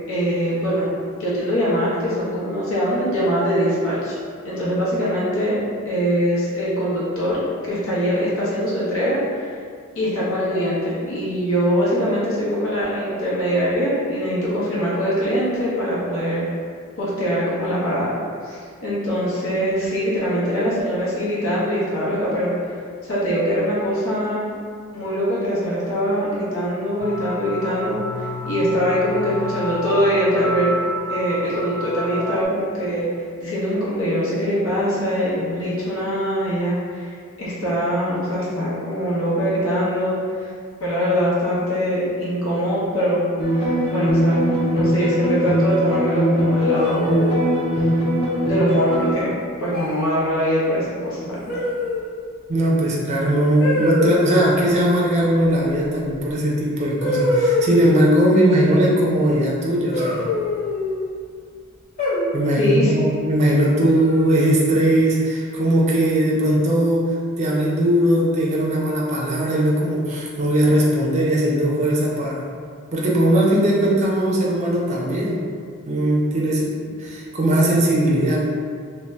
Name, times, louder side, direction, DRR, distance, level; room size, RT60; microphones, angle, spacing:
voice 1, 0.1-4.2 4.4-5.6 5.8-9.5 9.9-16.4 17.0-18.2 18.4-24.5 24.9-30.7 31.1-33.1 33.4-40.5 40.8-43.2 43.5-44.4 44.7-47.2 47.7-47.9 48.5-51.6 62.6-63.1, equal, 65° left, -9 dB, 0.9 m, -23 dB
sound 1, 27.0-32.4, left 1 dB, 85° left, 0.4 m, -29 dB
sound 2, 43.4-49.1, equal, 25° left, 0.5 m, -20 dB
sound 3, 46.7-47.6 48.8-49.2 49.7-50.1 51.5-52.1 53.6-54.2 56.1-56.2 57.0-58.0 59.9-61.0 62.0-62.6 63.8-64.4, left 2 dB, 50° left, 1.2 m, -24 dB
voice 2, 52.5-60.3 62.3-67.0 67.4-72.4 72.9-75.4 75.9-76.7 77.0-78.4, right 1 dB, 30° right, -4 dB, 0.5 m, -19 dB
2.6 x 2.1 x 3.3 m, 2.1 s
head